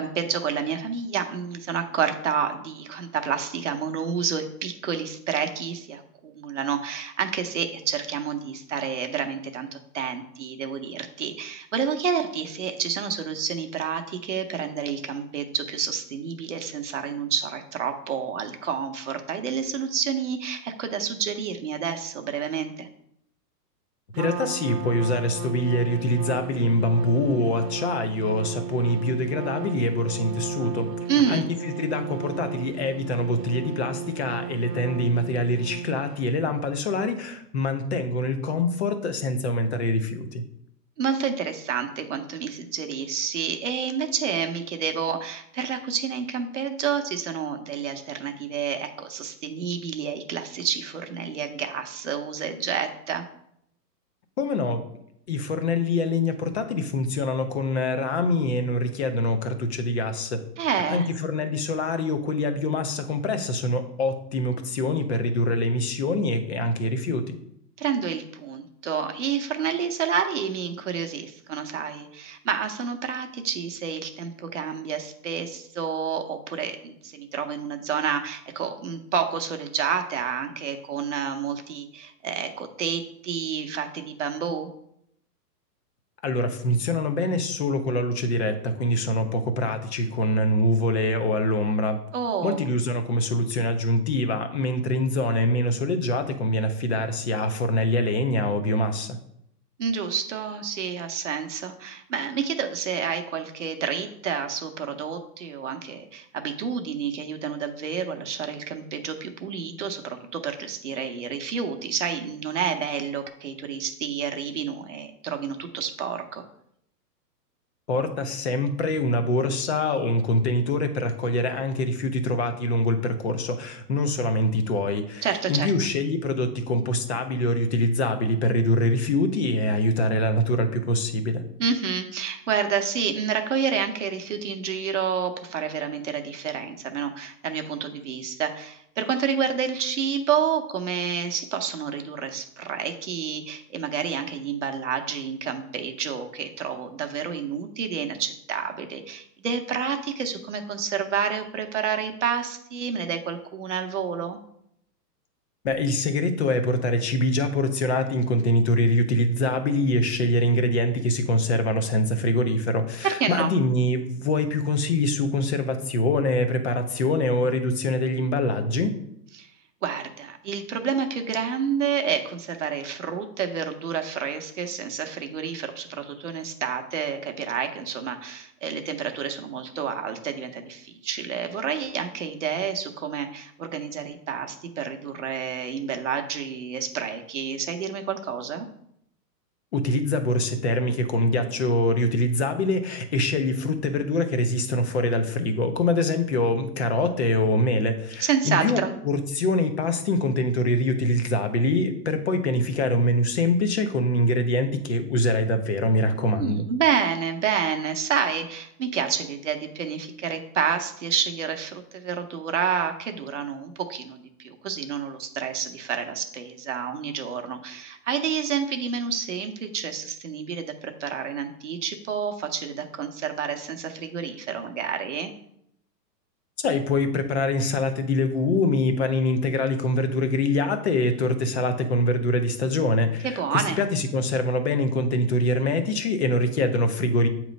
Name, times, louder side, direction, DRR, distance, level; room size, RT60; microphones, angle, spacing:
voice 1, 0.0-22.9 31.1-31.5 41.0-53.3 60.6-61.1 67.8-84.7 92.1-92.6 99.8-116.4 125.2-125.7 131.6-154.4 163.0-163.5 169.3-169.5 169.8-188.7 198.2-198.9 206.2-225.3 233.2-233.8, right 7 dB, 50° right, 5 dB, 0.7 m, -29 dB
Trumpet, 24.1-36.3, right 7 dB, 75° right, 0.8 m, -34 dB
voice 2, 24.2-30.9 31.3-40.4 54.4-54.9 55.3-60.4 60.9-67.4 86.2-92.0 92.4-99.2 117.9-131.4 155.6-168.9 189.7-206.6 226.6-237.3, left 1 dB, 40° left, 9 dB, 0.7 m, -24 dB
8.3 x 3.0 x 5.1 m, 0.73 s
hypercardioid pair, 170°, 49 cm